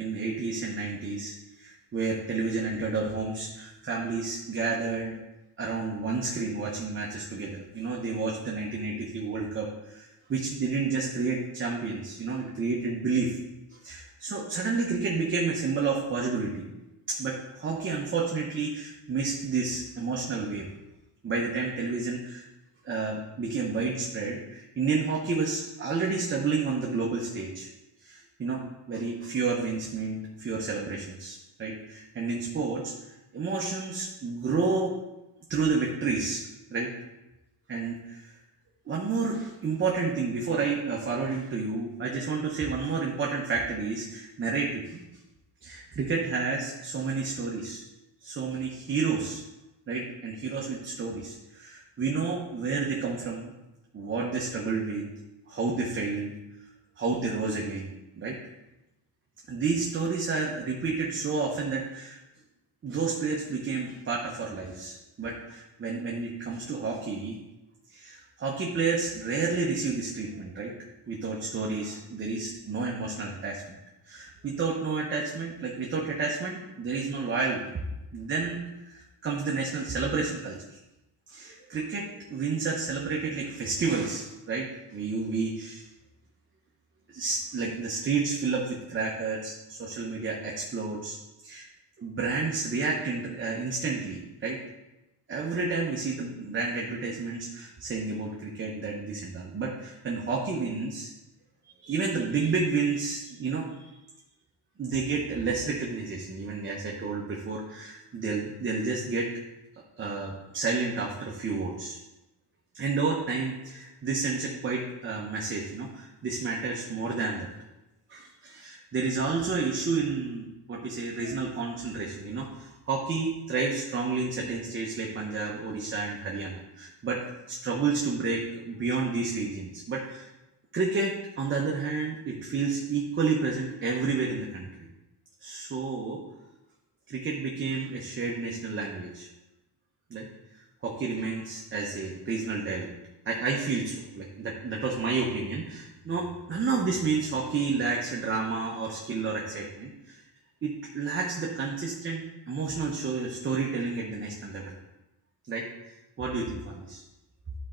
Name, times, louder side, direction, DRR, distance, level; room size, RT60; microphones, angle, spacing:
voice 1, 0.0-5.2 5.6-13.4 13.7-16.7 17.1-20.7 21.2-22.5 22.8-27.7 28.0-32.9 33.3-35.0 35.5-36.9 37.7-38.4 38.9-45.0 45.6-47.8 48.2-49.4 49.9-53.5 53.9-55.1 55.5-56.3 57.0-58.4 59.5-62.2 62.8-67.4 67.9-70.7 71.1-73.6 74.0-77.8 78.1-80.8 81.3-85.9 87.1-91.2 91.4-91.7 92.0-94.6 95.3-101.1 101.8-104.0 104.8-109.3 110.0-112.0 112.7-117.5 118.1-130.3 130.7-134.7 135.4-136.2 137.1-139.3 140.1-140.3 140.5-142.9 143.2-150.2 150.6-154.8 155.5-155.7 156.2-157.0, right 4 dB, 30° right, -2 dB, 0.9 m, -30 dB
10.5 x 4.3 x 3.8 m, 0.97 s
cardioid pair, 135°, 42 cm